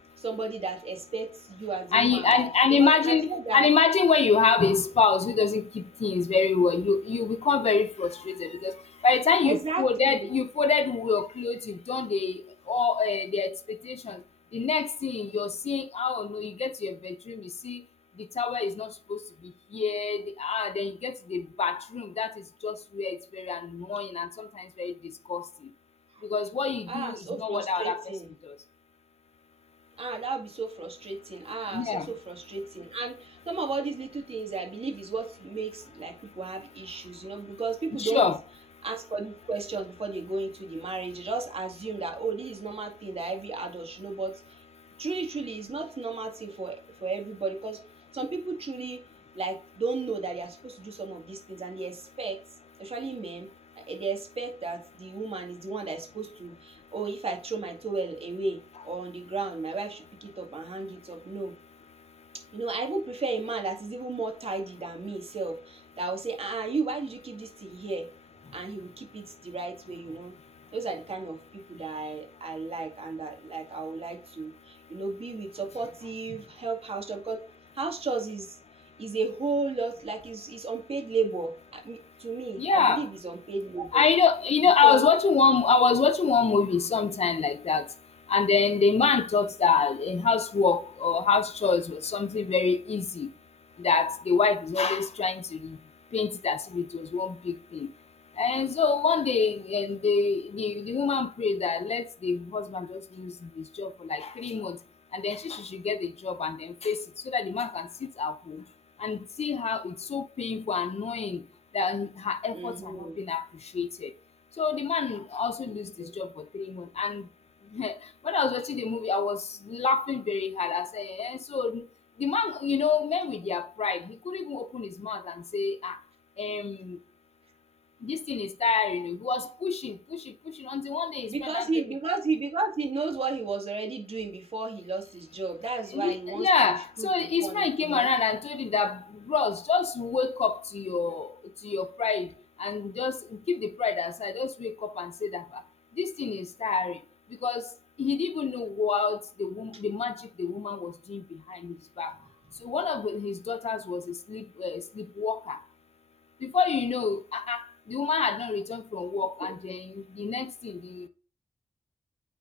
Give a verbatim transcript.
somebody that expects you as And you human. and, and Because I imagine feel and that imagine when you have a spouse who doesn't keep things very well, you you become very frustrated because by the time you folded exactly, you folded your clothes, you've done the all uh, the expectations. The next thing you're seeing, oh no, you get to your bedroom, you see the towel is not supposed to be here. The, ah, then you get to the bathroom, that is just where it's very annoying and sometimes very disgusting because what you do ah, is so not what the other person frustrating. does. Ah, that would be so frustrating. Ah, so Yeah. so frustrating. And some of all these little things, I believe, is what makes like people have issues. You know, because people don't Sure. ask for these questions before they go into the marriage. They just assume that, oh, this is normal thing that every adult should know. But truly, truly, it's not normal thing for for everybody, because some people truly like don't know that they are supposed to do some of these things, and they expect, especially men, eh, they expect that the woman is the one that is supposed to, oh, if I throw my towel away or on the ground, my wife should pick it up and hang it up. No, you know, I even prefer a man that is even more tidy than me self, that will say, ah, you, why did you keep this thing here? And he will keep it the right way, you know. Those are the kind of people that I, I like, and that like I would like to, you know, be with, supportive, help house job, because house chores is is a whole lot, like it's, it's unpaid labor. I mean, to me, I Yeah. believe it's unpaid labor, I know, you know, I was because watching one, I was watching one movie sometime like that, and then the man thought that in housework or house chores was something very easy, that the wife is always trying to paint it as if it was one big thing. And so one day, and the, the the woman prayed that let the husband just lose his job for like three months, and then she should, should get the job and then face it so that the man can sit at home and see how it's so painful and annoying that her efforts are not mm-hmm, being appreciated. So the man also lost his job for three months. And when I was watching the movie, I was laughing very hard. I said, eh, so the man, you know, men with their pride, he couldn't even open his mouth and say, ah, um, this thing is tiring. He was pushing, pushing, pushing until one day his friend because he actually, because he because he knows what he was already doing before he lost his job. That's why he Ye- wants to yeah, so prove a his point, friend you came know. around and told him that, bros, just wake up to your to your pride and just keep the pride aside. Just wake up and say that, "Ah, this thing is tiring," because he didn't even know what the woman, the magic the woman was doing behind his back. So one of his daughters was a sleep uh, sleepwalker. Before you know, uh, uh, the woman had not returned from work, and then the next thing, the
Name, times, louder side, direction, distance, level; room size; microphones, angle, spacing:
voice 1, 0.2-3.7 9.4-10.3 26.1-26.2 26.9-28.3 30.0-38.3 38.8-44.6 45.0-47.8 48.1-49.0 49.3-52.4 52.8-53.5 53.8-61.5 62.3-68.1 68.5-70.3 70.7-77.4 77.7-78.6 79.0-84.0 84.8-85.1 112.5-113.2 115.7-116.1 131.3-138.1, right 4 dB, 60° right, 2.1 m, -34 dB
voice 2, 1.9-8.7 9.0-12.4 12.7-13.5 13.8-14.2 14.5-17.8 18.4-19.2 19.7-22.3 22.6-24.9 25.3-25.4 26.3-28.0 31.7-32.1 38.0-38.4 82.6-83.1 83.9-87.8 88.3-93.3 93.8-95.8 96.1-97.9 98.4-103.3 103.8-104.8 105.1-107.0 107.3-107.9 108.2-108.6 109.0-111.4 111.7-112.7 113.2-113.4 113.7-114.1 114.6-116.3 116.5-117.2 117.7-117.9 118.2-119.4 119.7-121.8 122.2-126.0 126.4-127.0 128.0-130.2 130.6-131.7 135.9-139.0 139.3-141.3 141.6-142.3 142.6-143.2 143.5-145.4 146.0-147.0 147.4-147.6 148.0-150.1 150.4-151.2 151.5-152.1 152.6-154.0 154.3-155.6 156.4-157.6 157.9-159.9 160.2-161.1, left 5 dB, 65° left, 0.8 m, -26 dB
9.1 x 4.3 x 2.6 m
cardioid pair, 55°, 12 cm